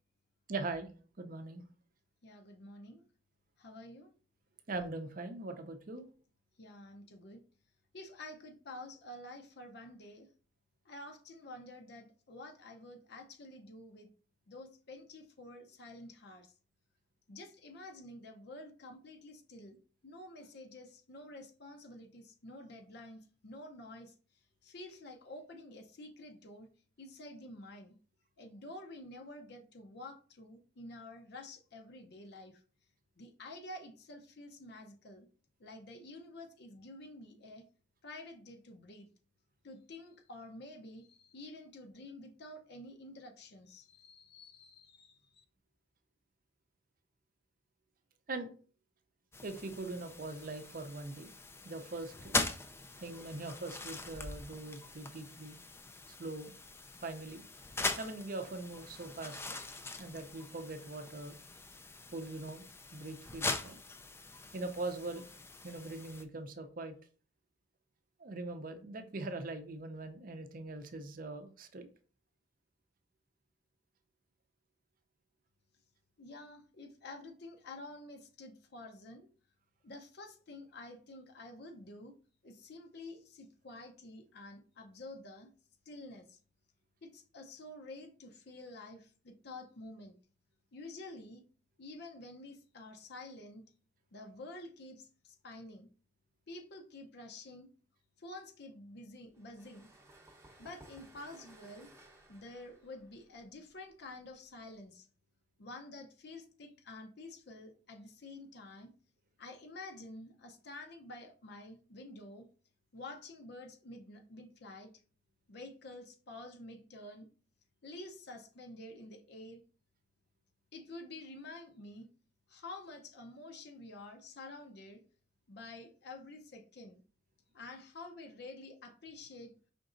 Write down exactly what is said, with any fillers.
Yeah, hi. Good morning. Yeah, good morning. How are you? I'm doing fine. What about you? Yeah, I'm too good. If I could pause a life for one day, I often wondered that what I would actually do with those twenty-four silent hours. Just imagining the world completely still, no messages, no responsibilities, no deadlines, no noise, feels like opening a secret door inside the mind. A door we never get to walk through in our rush everyday life. The idea itself feels magical, like the universe is giving me a private jet to breathe, to think, or maybe even to dream without any interruptions. And if we could, you know, pause life for one day, the first thing many of us would uh, do is breathe deeply, slow, finally. I mean, we often move so fast and that we forget what a full, you know, breath feels like. In a pause world, you know, breathing becomes a quite remember that we are alive even when anything else is uh, still. Yeah, if everything around me stood frozen, the first thing I think I would do is simply sit quietly and observe the stillness. It's uh, so rare to feel life without movement. Usually, even when we are silent, the world keeps spinning. People keep rushing, phones keep busy, buzzing. But in past world, there would be a different kind of silence, one that feels thick and peaceful at the same time. I imagine uh, standing by my window, watching birds mid mid-flight, vehicles paused mid-turn, leaves suspended in the air. It would be remind me how much emotion we are surrounded by every second and how we rarely appreciate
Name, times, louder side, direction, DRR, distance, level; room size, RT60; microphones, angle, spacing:
voice 1, 0.5-0.9 1.2-1.6 4.7-6.1 48.3-48.5 49.4-51.3 51.6-52.3 53.0-55.6 56.2-56.5 57.0-57.4 58.0-59.6 60.0-61.4 62.1-62.7 62.9-63.8 64.5-65.3 65.6-66.9 68.2-71.9, right 2 dB, 45° right, 8 dB, 0.6 m, -41 dB
voice 2, 2.2-3.1 3.6-4.1 6.6-7.4 7.9-10.3 10.8-14.1 14.5-16.5 17.3-19.8 20.0-24.1 24.6-26.7 27.0-28.0 28.4-32.6 33.2-35.3 35.6-37.6 38.0-39.1 39.6-45.4 76.2-79.3 79.8-82.2 82.4-85.5 85.9-86.4 87.0-90.1 90.7-91.4 91.8-93.6 94.1-95.9 96.5-97.7 98.2-99.9 100.6-101.9 102.3-105.1 105.6-108.9 109.4-112.5 112.9-114.9 115.5-117.3 117.8-119.6 120.7-122.1 122.5-125.0 125.5-127.0 127.5-129.5, left 2 dB, 55° left, 4 dB, 0.6 m, -49 dB
sound 1, 49.3-66.2, left 3 dB, 15° left, 0.3 m, -42 dB
sound 2, 99.3-104.8, right 1 dB, 15° right, 0.8 m, -59 dB
5.1 x 3.9 x 2.5 m, 0.40 s
head